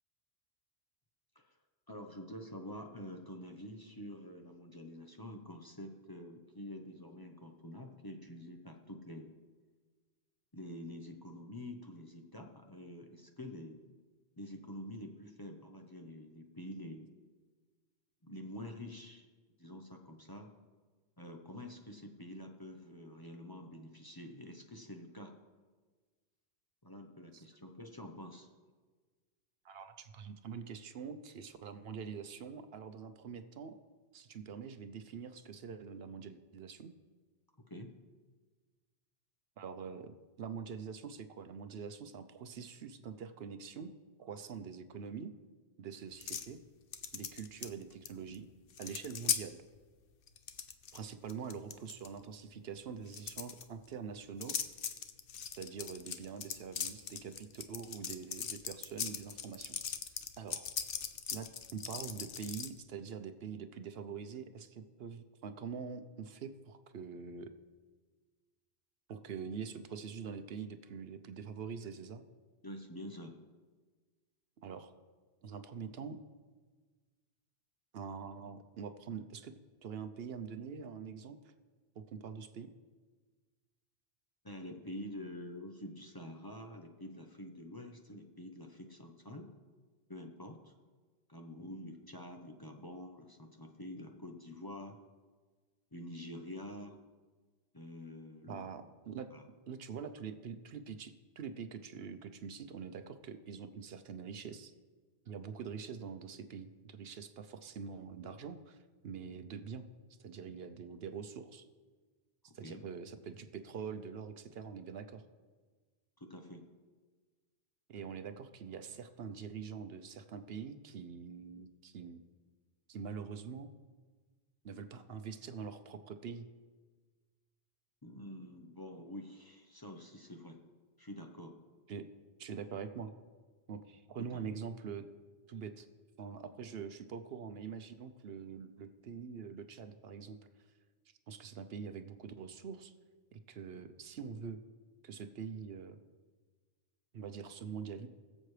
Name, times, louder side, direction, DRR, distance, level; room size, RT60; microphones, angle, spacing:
voice 1, 1.9-9.3 10.5-13.8 14.4-17.1 18.2-19.3 19.6-20.5 21.2-25.3 26.8-28.5 37.7-37.9 72.6-73.3 84.4-89.5 90.1-90.7 91.3-95.0 95.9-97.0 97.7-98.6 99.3-99.4 112.6-112.8 116.2-116.6 128.0-130.6 131.0-131.6 134.2-134.4, left 1 dB, 25° left, 3 dB, 0.8 m, -47 dB
voice 2, 29.6-33.8 34.1-36.9 39.6-43.9 44.2-45.3 45.8-46.6 47.1-48.5 48.8-49.6 50.9-54.6 55.5-59.8 60.4-60.7 61.3-67.6 69.1-72.2 74.6-74.9 75.4-76.2 77.9-79.5 79.8-81.4 82.0-82.7 98.5-99.3 99.7-104.7 105.3-109.9 110.2-111.6 112.5-115.2 117.9-122.2 122.9-123.7 124.6-126.5 131.9-132.1 132.4-133.1 133.7-135.1 135.5-135.9 136.2-140.4 141.3-142.9 143.3-144.6 145.0-146.0 147.1-148.1, right 6 dB, 75° right, 10 dB, 0.9 m, -44 dB
sound 1, 46.2-46.5 46.9-48.1 48.3-48.4 48.7-49.4 50.3-51.0 51.3-52.1 53.1-53.6 54.4-62.7, left 8 dB, 65° left, 0.9 m, -39 dB
21.0 x 7.5 x 3.3 m, 1.4 s
omnidirectional pair, 1.1 m